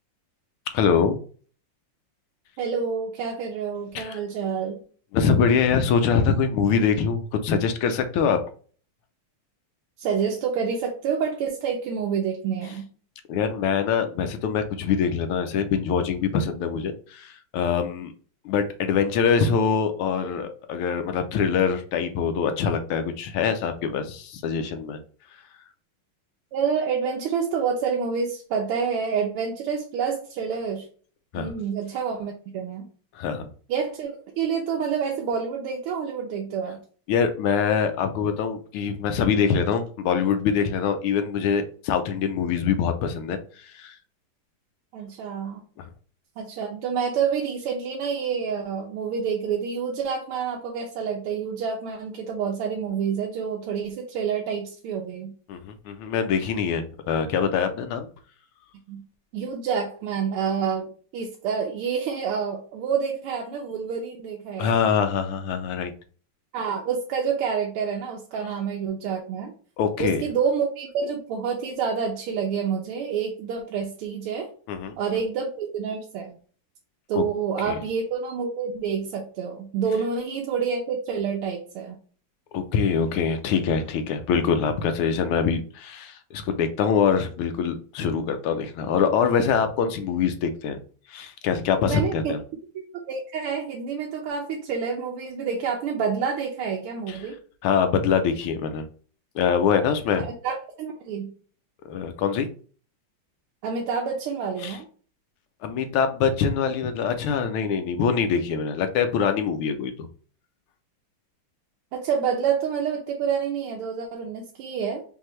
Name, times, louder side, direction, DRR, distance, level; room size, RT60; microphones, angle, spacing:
voice 1, 0.7-1.2 3.9-4.2 5.1-8.4 13.3-18.1 18.4-25.0 31.3-31.5 33.1-33.5 37.1-44.0 45.8-45.9 55.5-58.1 64.6-65.9 69.8-70.2 74.7-74.9 77.1-77.2 77.7-77.8 82.5-90.8 91.1-92.4 97.1-97.3 97.6-98.9 99.3-100.2 101.9-102.5 104.6-104.8 105.6-110.1, left 6 dB, 80° left, 8 dB, 1.5 m, -24 dB
voice 2, 2.6-4.8 10.0-12.9 26.5-30.9 31.3-32.9 33.7-36.8 44.9-45.6 46.4-55.3 58.9-59.0 59.3-64.7 66.5-69.5 70.0-74.5 75.0-76.3 77.1-82.0 91.8-92.3 93.1-97.4 100.2-101.3 103.6-104.8 111.9-115.0, right 6 dB, 85° right, 0 dB, 1.6 m, -28 dB
5.5 x 2.7 x 3.1 m, 0.42 s
omnidirectional pair, 2.4 m